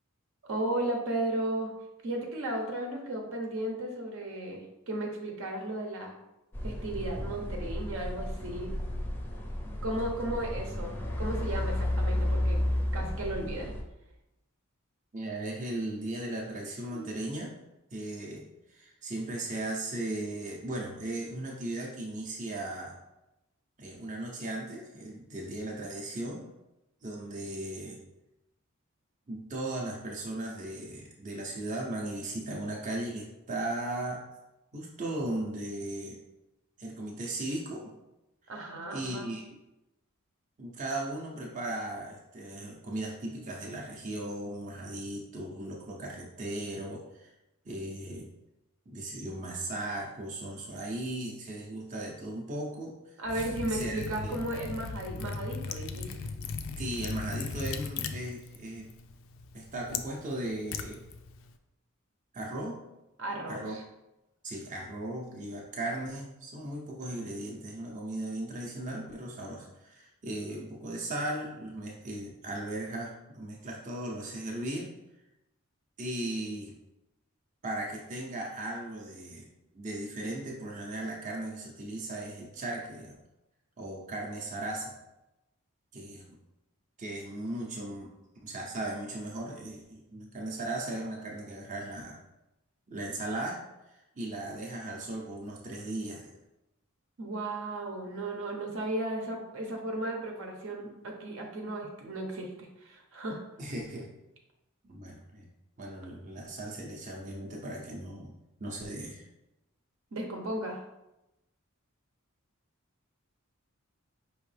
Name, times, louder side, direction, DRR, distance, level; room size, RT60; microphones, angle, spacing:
voice 1, 0.5-1.7 2.0-6.2 6.6-8.7 9.8-12.6 12.9-13.7 38.5-39.3 53.2-56.1 63.2-63.8 97.2-102.5 102.8-103.4 110.1-110.8, right 1 dB, 70° right, 1 dB, 0.9 m, -35 dB
sound 1, 6.5-13.8, left 1 dB, 10° left, 0.5 m, -32 dB
voice 2, 15.1-17.5 17.9-22.9 23.8-26.5 27.0-28.0 29.3-34.2 34.7-36.2 36.8-37.9 38.9-39.5 40.6-47.3 47.6-48.3 48.9-54.3 56.8-58.9 59.5-61.0 62.3-62.8 63.5-63.8 64.4-74.9 76.0-76.8 77.6-79.5 79.7-83.2 83.8-85.0 85.9-86.4 87.0-88.1 88.4-92.2 92.9-96.3 103.6-104.1 104.9-105.5 105.8-108.3 108.6-109.2, right 1 dB, 35° right, -2 dB, 0.7 m, -37 dB
Liquid, 53.3-61.5, left 5 dB, 65° left, 0.4 m, -38 dB
5.2 x 3.1 x 3.3 m, 0.95 s
head